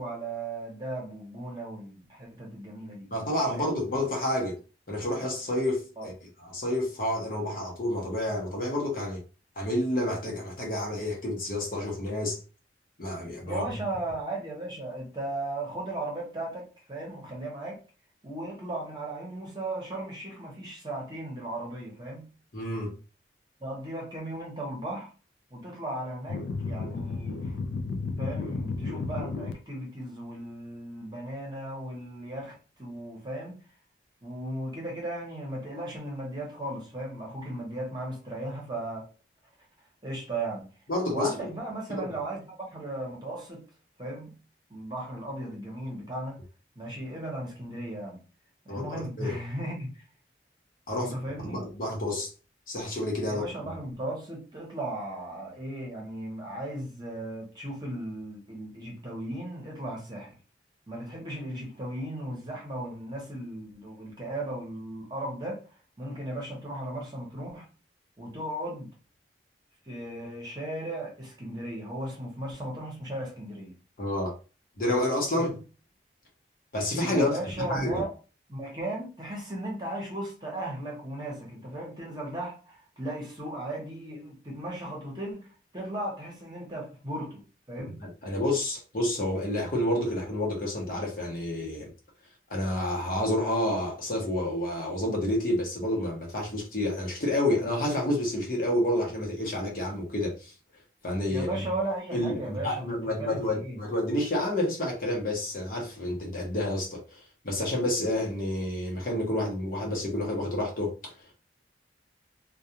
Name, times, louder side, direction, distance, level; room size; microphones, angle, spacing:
voice 1, 0.0-3.1 3.5-3.7 6.0-6.1 13.5-17.8 18.2-22.3 23.6-25.1 25.5-27.5 28.2-33.6 34.2-39.0 40.0-40.7 41.1-43.6 44.0-44.3 44.7-46.4 46.8-48.2 48.6-49.9 51.0-51.6 53.3-60.3 60.9-65.7 66.0-67.7 68.2-68.9 69.8-73.8 75.4-75.6 77.0-78.1 78.5-85.5 85.7-88.0 101.3-102.8 103.2-103.8, right 1 dB, 25° right, 0.9 m, -36 dB
voice 2, 3.1-4.6 4.9-6.1 6.4-9.2 9.6-12.4 13.0-13.6 22.5-22.9 40.9-41.5 41.9-42.1 48.7-49.3 50.9-51.2 51.4-52.3 52.7-53.4 74.0-74.4 74.8-75.5 76.7-78.0 88.0-91.9 92.5-100.5 101.0-101.6 102.1-111.3, left 1 dB, 50° left, 0.8 m, -29 dB
sound 1, 26.3-29.5, left 3 dB, 80° left, 0.3 m, -33 dB
2.3 x 2.2 x 2.8 m
head